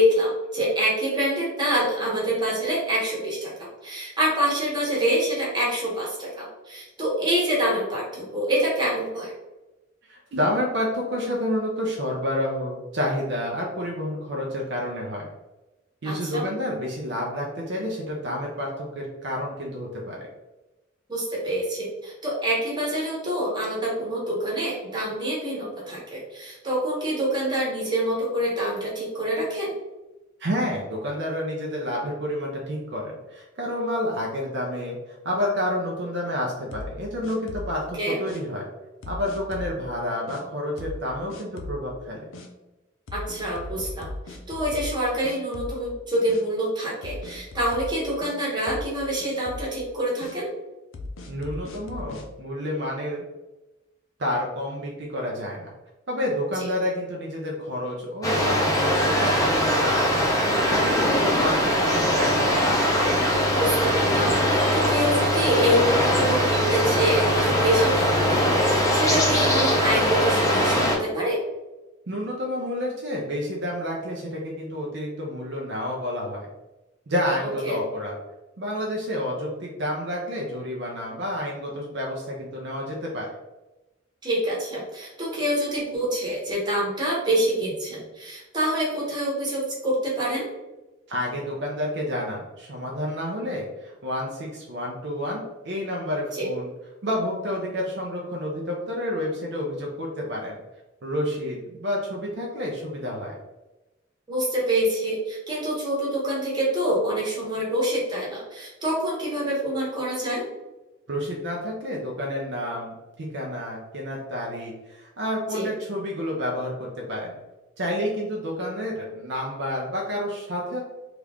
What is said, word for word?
দেখলাম যে একই ব্র্যান্ডের তাঁত আমাদের বাজারে একশো বিশ টাকা আর পাশের বাজারে সেটা একশো পাঁচ টাকা। তো এই যে দামের পার্থক্য, এটা কেমন হয়? দামের পার্থক্য সাধারণত সরবরাহ, চাহিদা আর পরিবহন খরচের কারণে হয়। কিছু আচ্ছা, দোকানদার বেশি লাভ রাখতে চাইলে সেটা দামের পার্থক্যের কারণ কিন্তু হতে পারে। বুঝতে পেরেছি। তো একই বাজারেও তো আলাদা কোনো দোকানে দাম নিয়ে ভিন্নতা থাকে। তখন কি দোকানদার নিজের মতো করে দামটা ঠিক করে রাখেন? হ্যাঁ, দোকানদাররা নিজেদের লাভের পরিমাণটা ঠিক করেন। কারো মাল আগের দামে, আবার কারো নতুন দামে আসতে পারে। এজন্য কিন্তু পার্থক্য ওকে, তৈরি হয়। আবার দোকানের ভাড়া বা খরচের দামেও কিন্তু প্রভাব ফেলে। আচ্ছা, বুঝলাম। তো ওই যে সরকারি ন্যূনতম যদি মূল্য থাকে, তাহলে কি দোকানদাররা কিভাবে সেই দামটা ঠিক করে থাকেন? ন্যূনতম মূল্যে মানের তার কম বিক্রি করা যায় না। তবে জি, দোকানদাররা কিন্তু নিজেদের খরচ ও বাড়তি খরচের টাকা হিসাব করে রাখেন। বুঝতে পারলাম। তো কেউ যদি এই মূল্যগুলো কিনতে চেয়ে আরো বেশি দাম দেয়, সেটা কি কোনো আইনগত সমস্যা হতে পারে? ন্যূনতম মূল্যের চেয়ে বেশি দাম রাখলে সেটাকে কিন্তু অতিরিক্ত মূল্য নেওয়া বলা হয়, যা আইনগত ওকে, অপরাধ। বাংলাদেশে অযৌক্তিক দাম রাখলে জরিমানা বা আইনগত ব্যবস্থা কিন্তু নেওয়া যেতে পারে। ঠিক আছে। তো কেউ যদি বোঝে যে দামটা বেশি কিনছেন, তাহলে কোথায় অভিযোগ করতে পারেন? আগে দোকানদারকে জানান, সমাধান না হলে one six one two one এই নাম্বারে জি, ফোন বা ভোক্তা অধিকার সংরক্ষণ অধিদপ্তরের ওয়েবসাইটে অভিযোগ করতে পারেন। রসিদ বা ছবি থাকলে সুবিধা হয়। বুঝতে পেরেছি। কিন্তু ছোট দোকান থেকে তো অনেক সময় রসিদ দেয় না। তখন কিভাবে প্রমাণ করা যায়? রসিদ না থাকলে দোকানের নাম, ঠিকানা, কেনার তারিখ আর জি, পণ্যের ছবিগুলো ব্যবহার করতে পারেন। চাইলেই কিন্তু দোকানের নাম্বার বা কারোর সাথে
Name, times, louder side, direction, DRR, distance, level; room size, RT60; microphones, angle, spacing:
voice 1, 0.0-9.3 16.0-16.4 21.1-29.7 37.9-38.2 43.1-50.5 56.5-56.7 63.5-71.4 77.6-77.8 84.2-90.5 96.3-96.5 104.3-110.5 115.5-115.7, equal, 20° right, -5 dB, 1.1 m, -26 dB
voice 2, 10.0-15.3 16.0-20.3 30.4-38.7 39.1-42.3 51.3-53.2 54.2-55.7 56.1-62.6 72.1-76.5 77.1-78.1 78.6-83.4 91.1-96.7 97.0-100.6 101.0-103.3 111.1-117.3 117.8-120.8, left 1 dB, 60° right, -2 dB, 0.6 m, -29 dB
sound 1, 36.7-37.8 38.3-38.4 39.0-39.8 40.3-40.4 40.8-41.0 41.3-41.8 42.3-42.5 43.1-45.0 45.2-46.0 46.3-46.4 47.0-48.3 48.7-48.9 49.2-49.7 50.2-50.3 50.9-52.3, left 2 dB, 80° left, 0.5 m, -37 dB
sound 2, 58.2-71.0, equal, 15° left, 0.5 m, -21 dB
2.9 x 2.4 x 3.4 m, 1.0 s
head